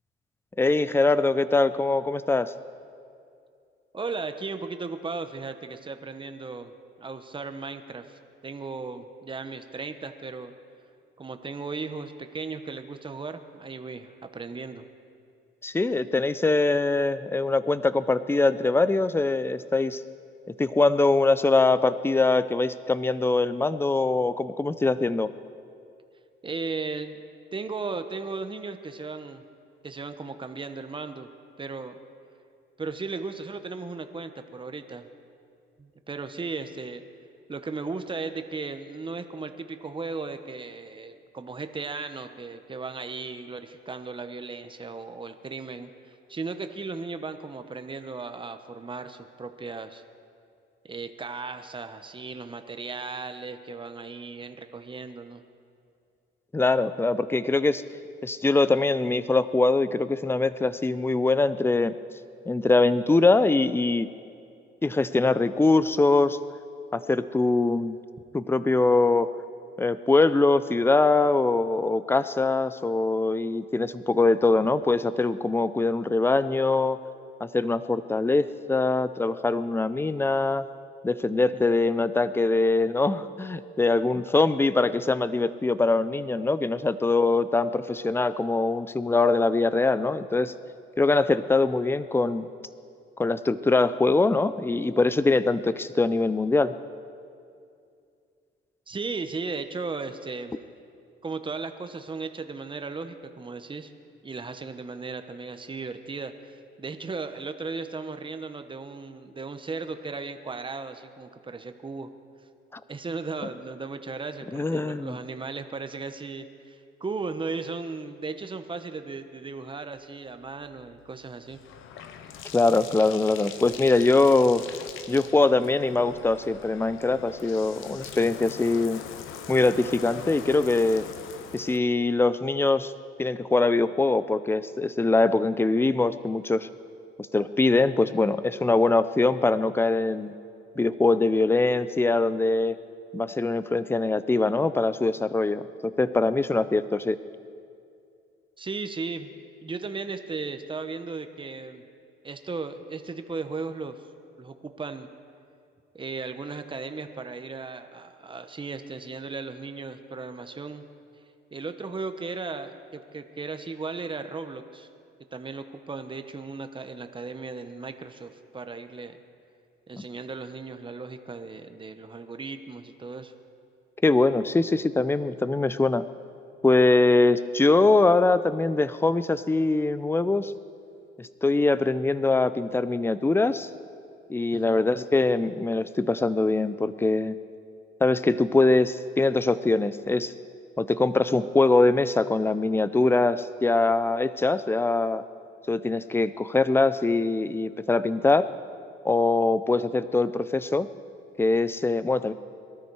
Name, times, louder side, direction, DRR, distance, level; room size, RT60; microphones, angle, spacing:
voice 1, 0.6-2.5 15.6-20.0 20.6-25.3 56.5-57.8 58.2-61.9 62.5-64.1 64.8-66.4 66.9-68.0 68.3-69.3 69.8-77.0 77.4-80.6 81.0-90.5 91.0-92.5 93.2-96.7 114.5-115.2 122.5-124.6 125.1-129.0 129.5-131.0 131.5-132.9 133.2-136.7 137.3-140.3 140.8-142.8 143.1-147.2 174.0-176.0 176.6-180.5 181.2-183.7 184.3-187.4 188.0-190.3 190.8-195.2 195.7-198.5 199.0-200.9 201.4-202.3, left 3 dB, 10° left, 14 dB, 0.6 m, -23 dB
voice 2, 3.9-6.7 7.0-10.5 11.2-14.8 26.4-27.2 27.5-29.4 29.8-31.3 31.6-32.0 32.8-35.1 35.8-37.0 37.5-50.0 50.8-55.4 81.5-81.8 98.9-100.6 101.2-103.9 104.2-112.1 112.9-121.6 148.6-149.3 149.6-151.8 152.2-154.0 154.4-155.1 155.9-160.8 161.5-164.9 165.3-169.2 169.9-173.3 184.5-184.8, right 4 dB, 25° right, 8 dB, 1.1 m, -36 dB
Bathtub (filling or washing), 120.4-131.8, left 9 dB, 90° left, 0.9 m, -42 dB
23.0 x 12.5 x 4.8 m, 2.4 s
cardioid pair, 90°, 20 cm